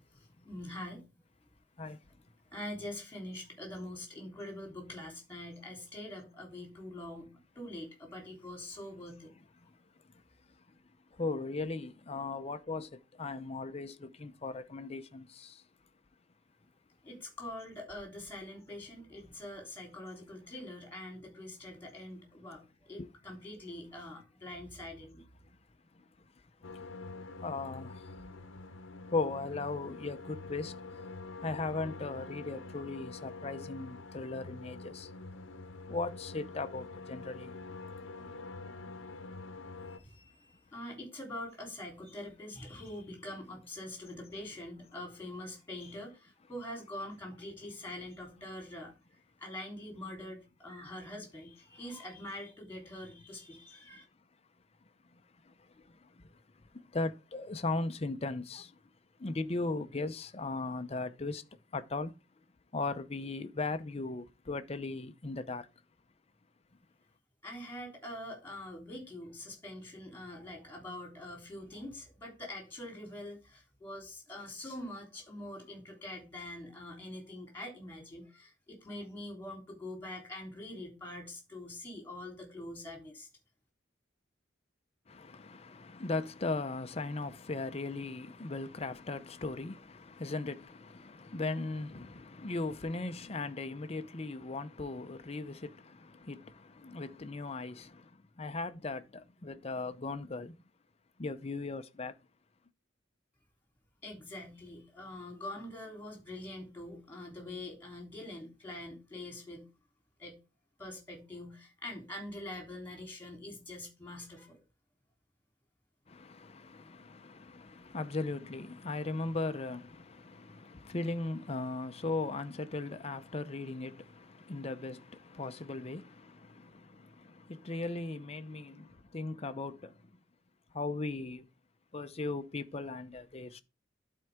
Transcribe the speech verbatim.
Mm, Hi, Hi. I just finished uh, the most incredible book last night. I stayed up a way too long, too late, but it was so worth it. Oh, really? Uh, what was it? I'm always looking for recommendations. It's called uh, The Silent Patient. It's a psychological thriller, and the twist at the end, wow, it completely uh, blindsided me. Uh, oh, I love a good twist. I haven't uh, read a truly surprising thriller in ages. What's it about generally? Uh, it's about a psychotherapist who become obsessed with a patient, a famous painter who has gone completely silent after uh, allegedly murdered uh, her husband. He is admired to get her to speak. That sounds intense. Did you guess uh, the twist at all? Or we, were you totally in the dark? I had a, a vague suspension uh, like about a few things, but the actual reveal was uh, so much more intricate than uh, anything I imagined. It made me want to go back and reread parts to see all the clues I missed. That's the sign of a really well crafted story, isn't it? When you finish and immediately want to revisit it with new eyes. I had that with a Gone Girl a few years back. Exactly. Uh, Gone Girl was brilliant too. Uh, the way uh, Gillian plan plays with a perspective and unreliable narration is just masterful. Absolutely. I remember uh, feeling uh, so unsettled after reading it in the best possible way. It really made me think about how we perceive people and uh, their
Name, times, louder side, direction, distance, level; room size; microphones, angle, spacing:
voice 1, 0.1-1.0 2.1-2.2 2.5-9.3 17.0-25.2 39.8-48.9 49.4-54.0 67.4-83.3 104.0-109.7 110.2-110.4 110.8-114.6, left 1 dB, 10° left, 3.5 m, -44 dB
voice 2, 11.1-15.6 23.0-23.1 26.0-26.3 27.4-28.1 29.1-30.7 31.4-35.1 35.9-37.5 53.9-54.0 55.1-56.3 56.7-58.8 59.2-61.4 61.7-62.1 62.7-65.7 85.1-100.6 101.2-102.1 116.1-130.2 130.7-131.5 131.9-133.6, left 3 dB, 35° left, 0.6 m, -38 dB
sound 1, 26.6-40.0, left 3 dB, 90° left, 0.8 m, -46 dB
11.5 x 4.5 x 3.6 m
head